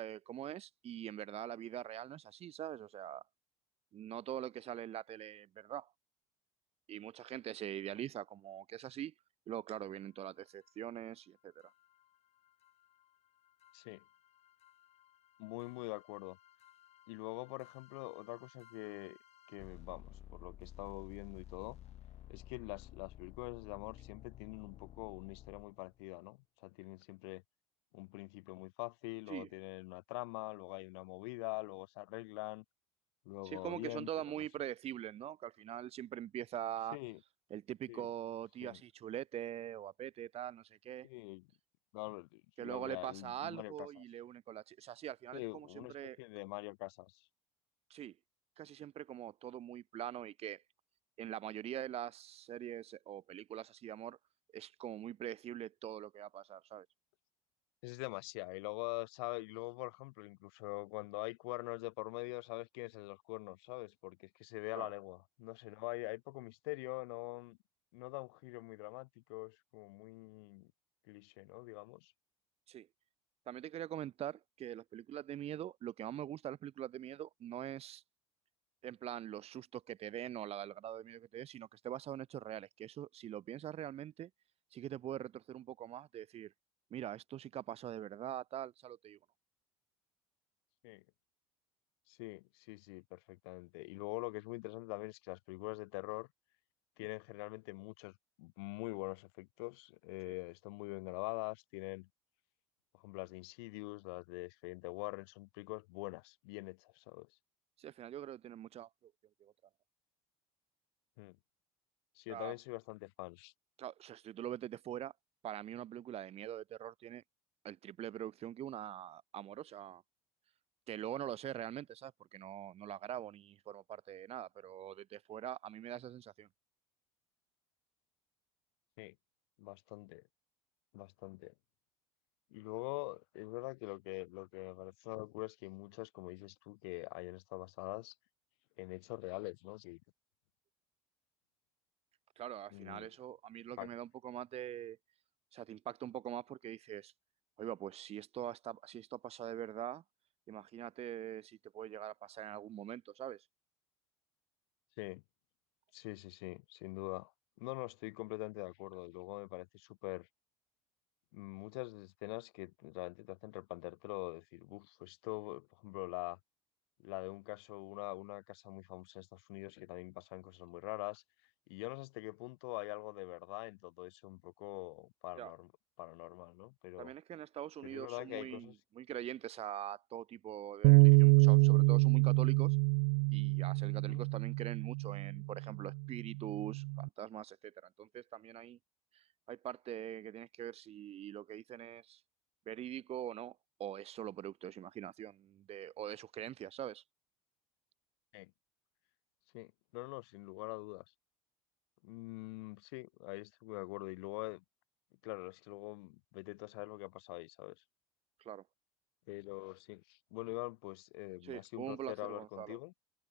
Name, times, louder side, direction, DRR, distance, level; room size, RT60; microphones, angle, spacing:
voice 1, 0.0-3.2 3.9-5.9 6.9-9.1 9.5-11.5 29.3-29.5 33.4-37.0 37.5-41.1 42.6-46.2 47.9-48.1 48.6-50.6 51.2-54.2 54.5-56.9 64.7-64.9 72.7-72.9 73.5-78.0 78.8-84.3 84.7-86.5 86.9-89.2 100.2-100.3 107.8-108.9 109.4-109.5 112.3-112.5 113.8-115.1 115.4-117.2 117.6-120.0 120.9-126.5 142.4-145.0 145.5-147.1 147.6-150.0 150.5-153.4 175.4-175.5 177.0-182.8 183.3-188.8 189.1-192.2 192.7-197.0 208.4-208.6 211.4-212.8, right 11 dB, 50° right, 3.1 m, -44 dB
sound 1, 10.6-10.7 11.0-11.1 11.6-26.0, left 12 dB, 55° left, 7.7 m, -56 dB
voice 2, 13.7-14.0 15.4-16.4 17.1-19.2 19.5-21.8 22.3-27.4 27.9-32.6 33.3-34.4 36.9-37.2 37.9-38.1 38.6-38.8 41.0-41.5 41.9-43.9 45.3-47.2 57.8-67.6 67.9-70.7 71.1-72.1 90.8-91.0 92.1-96.3 97.0-98.1 98.4-102.1 103.0-107.3 111.2-111.4 112.2-113.5 129.0-129.1 129.6-130.2 130.9-131.5 132.5-138.1 138.8-140.0 142.7-143.1 143.8-143.9 155.0-155.2 155.9-157.3 157.6-160.3 161.3-166.4 167.0-171.2 171.7-175.7 176.0-177.1 177.8-178.7 184.1-184.3 198.3-198.5 199.5-201.0 202.0-204.6 205.2-207.8 209.3-212.9, left 26 dB, 80° left, 1.0 m, -44 dB
Bass guitar, 180.8-187.1, right 35 dB, 75° right, 0.4 m, -27 dB
open air
hypercardioid pair, 75°, 13 cm